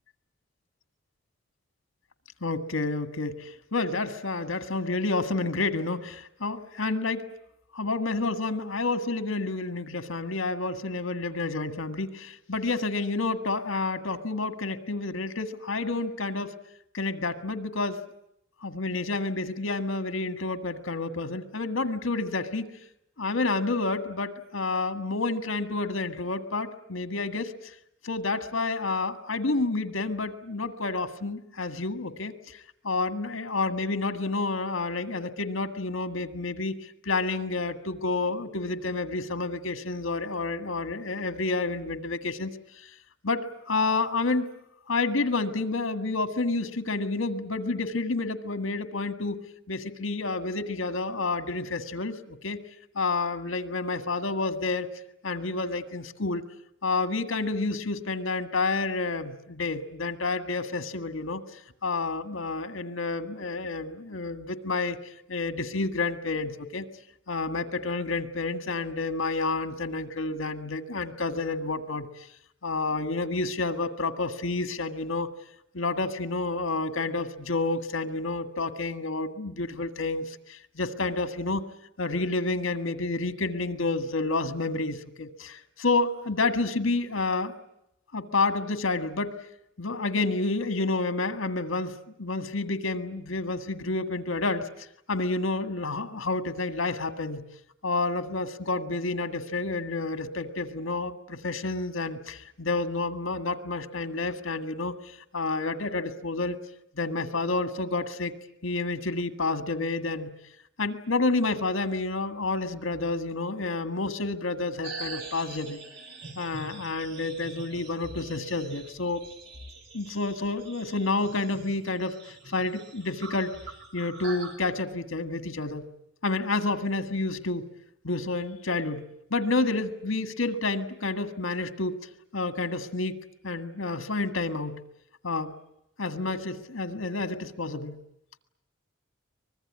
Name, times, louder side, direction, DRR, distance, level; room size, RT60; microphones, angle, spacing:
voice 1, 2.4-7.3 7.7-16.5 16.9-18.0 18.6-22.7 23.2-27.7 28.0-36.7 37.1-42.5 43.2-44.5 44.9-49.4 49.7-52.6 53.0-54.9 55.2-56.4 56.8-65.0 65.3-66.8 67.3-72.1 72.6-75.3 75.7-81.6 82.0-87.5 88.1-89.4 89.8-97.4 97.8-104.9 105.3-106.6 107.0-108.3 108.6-110.4 110.8-115.8 116.4-119.3 119.9-122.2 122.5-123.5 123.9-125.9 126.2-127.7 128.0-129.0 129.3-132.0 132.3-133.2 133.4-134.8 135.2-135.5 136.0-138.0, left 3 dB, 85° left, 10 dB, 1.7 m, -29 dB
sound 1, 114.8-124.6, right 3 dB, 55° right, 4.8 m, -44 dB
24.0 x 21.0 x 9.6 m, 0.79 s
head